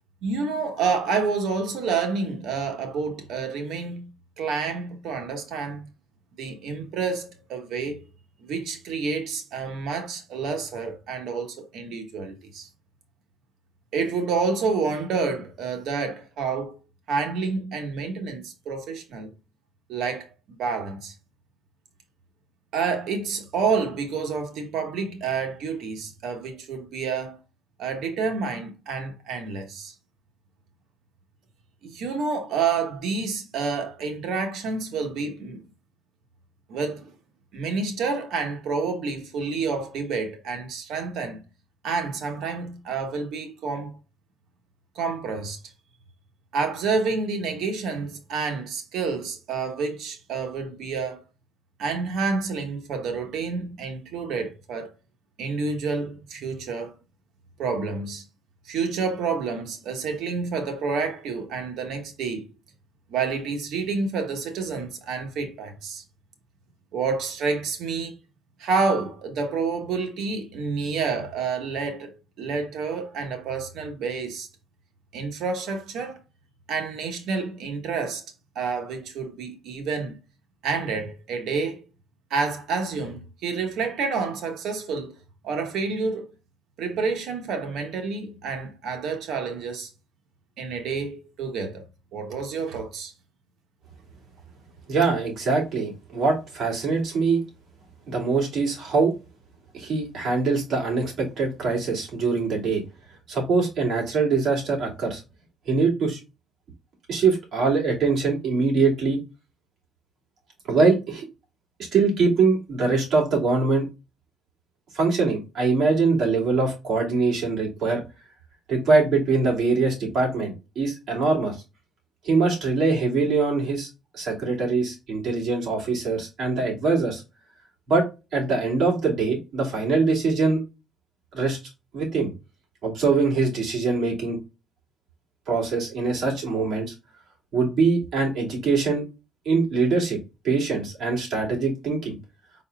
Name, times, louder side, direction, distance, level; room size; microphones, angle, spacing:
voice 1, 0.2-4.1 4.4-5.9 6.4-8.0 8.4-12.7 13.9-16.7 17.1-19.3 19.9-21.1 22.7-27.4 27.8-29.9 31.8-35.6 36.7-37.1 37.5-41.4 41.8-44.0 44.9-45.6 46.5-51.2 51.8-54.9 55.4-56.9 57.6-58.2 58.6-62.4 63.1-66.0 66.9-68.2 68.6-74.5 75.1-76.2 76.7-78.2 78.5-80.2 80.6-81.8 82.3-85.1 85.4-86.3 86.8-89.9 90.6-91.8 92.1-93.1, right 4 dB, 80° right, 1.3 m, -29 dB
voice 2, 94.9-97.4 98.1-99.1 99.7-102.8 103.3-105.2 105.7-106.2 107.1-109.2 110.7-111.2 111.9-113.8 114.9-118.0 118.7-121.6 122.2-123.9 124.1-127.2 127.9-128.0 128.3-130.6 131.3-131.6 131.9-132.3 132.8-134.4 135.5-136.9 137.5-139.0 139.4-140.2 140.4-142.2, right 4 dB, 60° right, 2.7 m, -23 dB
4.7 x 4.1 x 2.3 m
cardioid pair, 110°, 0 cm